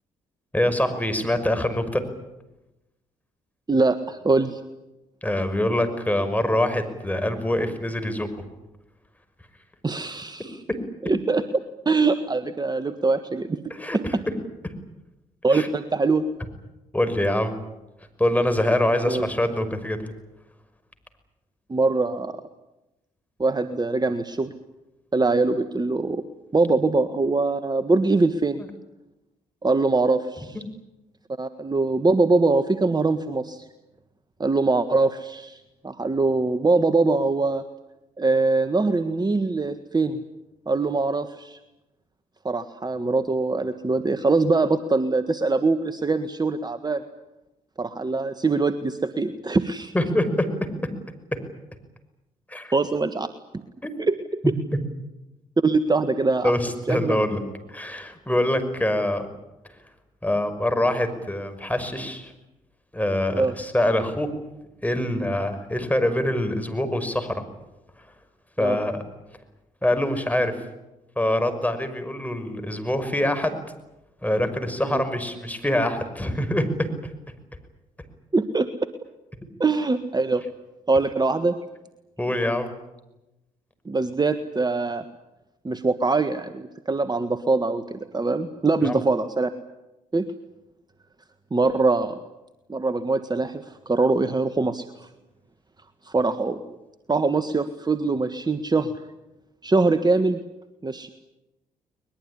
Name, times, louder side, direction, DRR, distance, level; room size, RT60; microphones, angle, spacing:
voice 1, 0.5-2.0 5.2-8.3 13.8-14.0 15.5-15.7 16.9-17.5 18.2-20.0 49.9-50.5 52.5-52.7 53.8-53.9 56.4-57.4 57.7-59.3 60.2-62.3 62.9-64.3 64.8-67.4 68.6-69.0 69.8-70.6 71.2-73.6 74.2-76.9 82.2-82.7 88.8-88.9, left 1 dB, 10° left, 8 dB, 5.9 m, -24 dB
voice 2, 3.7-4.6 9.8-10.6 11.0-11.4 11.8-13.7 15.4-16.2 19.0-19.3 21.7-22.4 23.4-24.5 25.1-26.2 26.5-28.6 29.6-30.6 31.4-33.6 34.4-37.6 38.2-40.2 40.7-41.6 42.4-47.0 47.8-49.9 52.7-53.3 54.0-54.2 55.6-56.5 56.9-57.2 63.3-63.5 68.6-68.8 74.8-75.0 78.3-78.7 79.6-80.4 80.9-81.5 83.8-85.0 85.6-89.5 90.1-90.3 91.5-92.2 92.7-95.1 96.0-96.7 97.1-98.9 99.6-100.4 100.8-101.1, right 3 dB, 25° right, 10 dB, 1.6 m, -23 dB
22.0 x 21.5 x 9.9 m, 0.97 s
hypercardioid pair, 50°, 17 cm